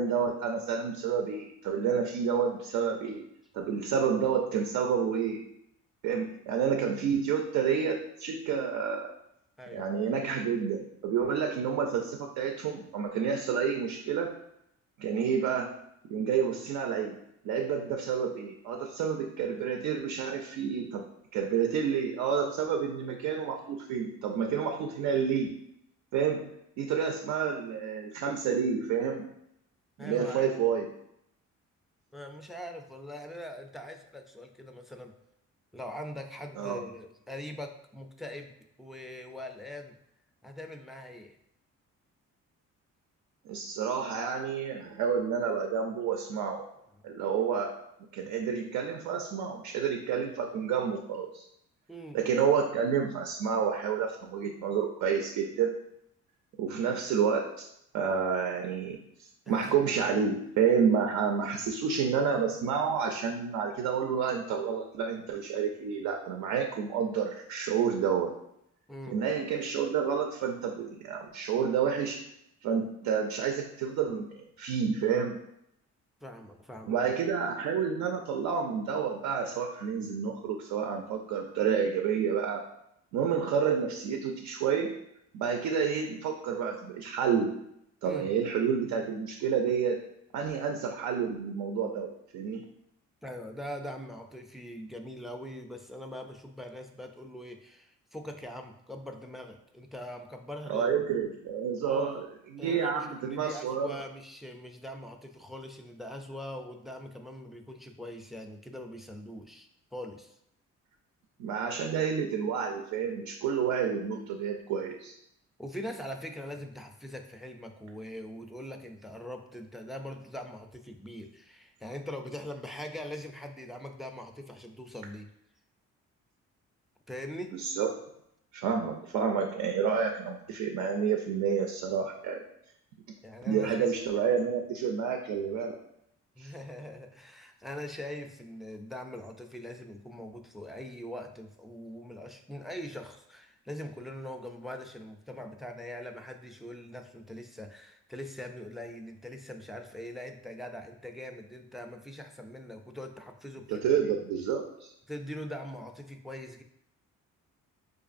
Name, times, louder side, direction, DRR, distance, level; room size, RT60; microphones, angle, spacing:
voice 1, 0.0-3.2 3.5-5.4 6.0-9.1 9.7-14.3 15.0-15.7 16.0-17.2 17.4-21.0 21.3-25.5 26.1-29.2 30.0-30.9 36.6-36.8 43.4-46.6 47.0-47.7 48.1-51.5 52.1-55.8 56.6-57.7 57.9-59.0 59.5-68.4 69.1-72.2 72.6-74.3 74.6-75.4 76.9-82.6 83.1-85.0 85.3-87.5 88.0-90.0 90.3-92.7 100.7-102.3 102.5-104.0 111.4-115.1 127.5-128.0 128.5-132.4 133.5-135.8 136.4-136.5 153.7-154.9, right 7 dB, 85° right, 3 dB, 0.5 m, -29 dB
voice 2, 30.0-30.6 32.1-35.1 35.7-38.5 38.8-39.9 40.4-41.4 51.9-52.2 59.5-60.3 68.9-69.2 76.2-76.9 88.0-88.3 93.2-100.9 101.8-102.2 102.6-110.4 115.6-125.3 127.1-127.6 133.2-133.9 136.4-153.9 155.1-156.6, left 1 dB, ahead, 4 dB, 0.3 m, -42 dB
4.8 x 2.5 x 2.5 m, 0.76 s
cardioid pair, 90°, 30 cm